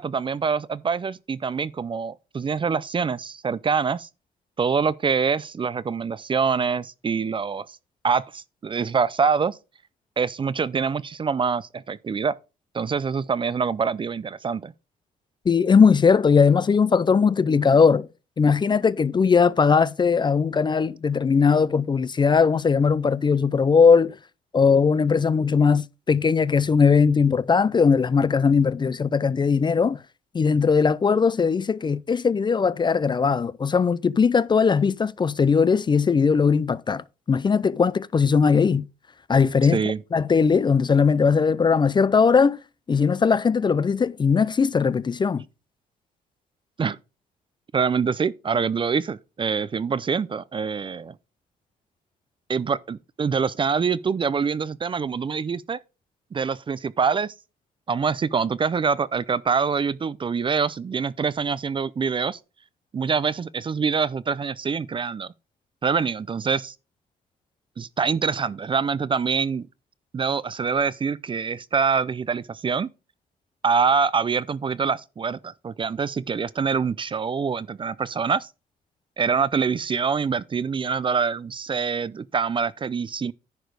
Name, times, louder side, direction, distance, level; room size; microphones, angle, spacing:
voice 1, 0.0-4.1 4.6-7.8 8.0-9.6 10.2-12.3 12.7-14.7 39.7-40.0 46.8-47.0 47.7-51.1 52.5-55.8 56.3-57.3 57.9-62.4 62.9-65.3 65.8-66.7 67.8-69.7 70.1-72.9 73.6-78.5 79.2-83.3, right 5 dB, 30° right, 0.5 m, -25 dB
voice 2, 15.5-18.1 18.4-24.1 24.5-30.0 30.3-38.8 39.3-39.8 40.1-42.6 42.9-45.4, left 5 dB, 30° left, 0.5 m, -19 dB
10.5 x 4.9 x 4.8 m
cardioid pair, 85°, 16 cm